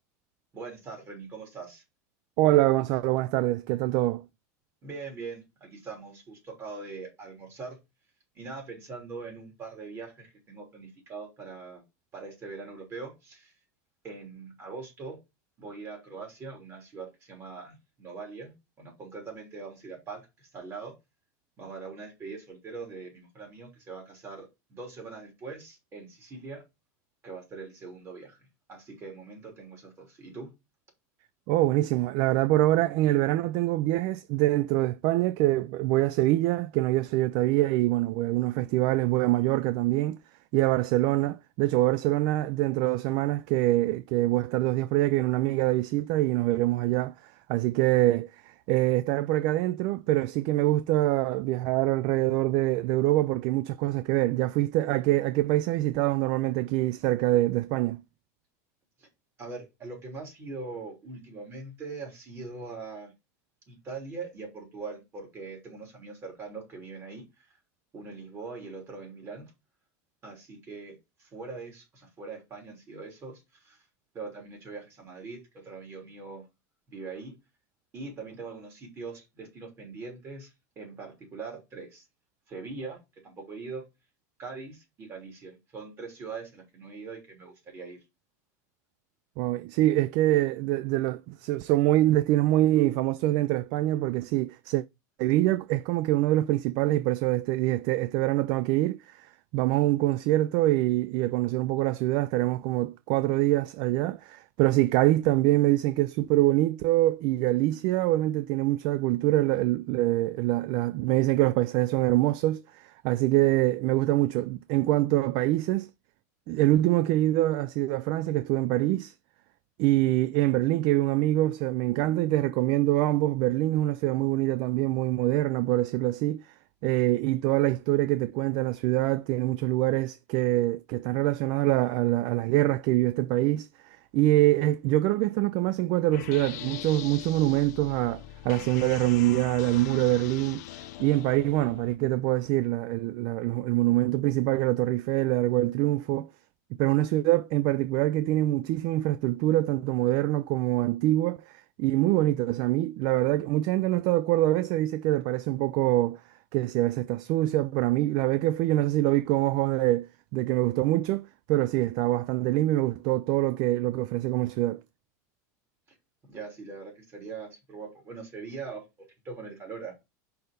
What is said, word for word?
Buenas tardes, Reni, ¿cómo estás? Hola Gonzalo, buenas tardes, ¿qué tal todo? Bien, bien, aquí estamos, justo acabo de almorzar y nada, pensando en un par de viajes que tengo planificados para, para este verano europeo. En agosto voy a ir a Croacia, una ciudad que se llama Novalia. Bueno, concretamente vamos a ir a Pag, que está al lado. Vamos a dar una despedida de soltero de mi mejor amigo que se va a casar dos semanas después en Sicilia, que va a ser el segundo viaje. Así que de momento tengo esos dos. ¿Y tú? Oh, buenísimo. La verdad por ahora en el verano tengo viajes dentro de España que voy a Sevilla, que no yo sé yo todavía, y bueno, voy a algunos festivales, voy a Mallorca también y a Barcelona. De hecho, voy a Barcelona dentro de dos semanas que, que voy a estar dos días por allá, que viene una amiga de visita y nos veremos allá. Así que eh, estaré por acá adentro, pero sí que me gusta viajar alrededor de, de Europa porque hay muchas cosas que ver. ¿Ya fuiste a qué, a qué país has visitado normalmente aquí cerca de de España? A ver, a lo que más he ido últimamente ha sido a Italia y a Portugal, porque tengo unos amigos cercanos que viven ahí, uno en Lisboa y el otro en Milán. Así que fuera de eso, o sea, fuera de España han sido esos. Luego también he hecho viajes a Madrid, que otro amigo mío vive ahí. Y también tengo algunos sitios, destinos pendientes, en particular tres. Sevilla, que tampoco he ido, Cádiz y Galicia. Son tres ciudades en las que no he ido y que me gustaría ir. Wow, sí, es que de, de los, so- son muy destinos muy famosos dentro de España porque sí, Se- Sevilla es como que uno de los principales y por eso este, dije, este, este verano tengo que ir. Vamos a un concierto y, y a conocer un poco la ciudad, estaremos como cuatro días allá. Pero sí, Cádiz también me dicen que es súper bonito y Galicia obviamente tiene mucha cultura, la- el- le- la- la- me dicen que los paisajes son hermosos, así que me gusta mucho. En cuanto a países, el último que he ido ha sido a Francia, que estuve en París. Y en Berlín, que vi un amigo, o sea, me encanta y te recomiendo ambos. Berlín es una ciudad muy bonita también, muy moderna, por decirlo así. Eh, y toda la historia que te cuenta la ciudad tiene muchos lugares que, que están relacionados a, la- a la- a las guerras que vivió este país. Y eh, eh, yo creo que esto es lo que más se encuentra en la ciudad. Muchos, muchos monumentos a, a la Segunda Guerra Mundial, al Muro de Berlín. Y en París, bueno, París, ¿qué te puedo decir? La- el, la- lo- el monumento principal que es la Torre Eiffel, el Arco del Triunfo, pero una ciudad en particular que tiene muchísima infraestructura, tanto moderna como antigua, y muy bonita. O sea, a mí, la verdad, que mucha gente no está de acuerdo a veces, dice que le parece un poco que si a veces está sucia, pero a mí, la vez que fui, yo no sé si lo vi con ojos de, de que me gustó mucho, pero sí, está bastante limpio y me gustó todo lo que, lo que ofrece como ciudad. Ya, sí, la verdad que estaría súper guapo. Bueno, Sevilla, ojito con el calor, ¿ah?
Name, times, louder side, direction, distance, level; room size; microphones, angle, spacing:
voice 1, 0.5-1.8 4.8-7.8 8.3-11.8 12.1-13.5 14.0-15.2 15.6-20.9 21.6-26.6 27.2-28.4 28.7-30.5 59.0-59.1 59.4-63.1 63.7-67.5 67.9-69.5 70.2-73.8 74.1-76.5 76.9-77.3 77.9-80.5 80.7-82.0 82.5-83.9 84.4-88.0 166.3-168.8 169.2-169.9, right 4 dB, 30° right, 3.2 m, -42 dB
voice 2, 2.4-4.2 31.5-40.2 40.5-58.0 89.4-94.8 95.2-99.3 99.5-115.9 116.5-119.1 119.8-126.4 126.8-146.3 146.8-156.2 156.5-164.8, right 16 dB, 50° right, 0.3 m, -25 dB
Meet The Fish (loop), 136.1-142.0, left 15 dB, 75° left, 0.6 m, -42 dB
5.3 x 4.5 x 5.1 m
supercardioid pair, 140°, 9 cm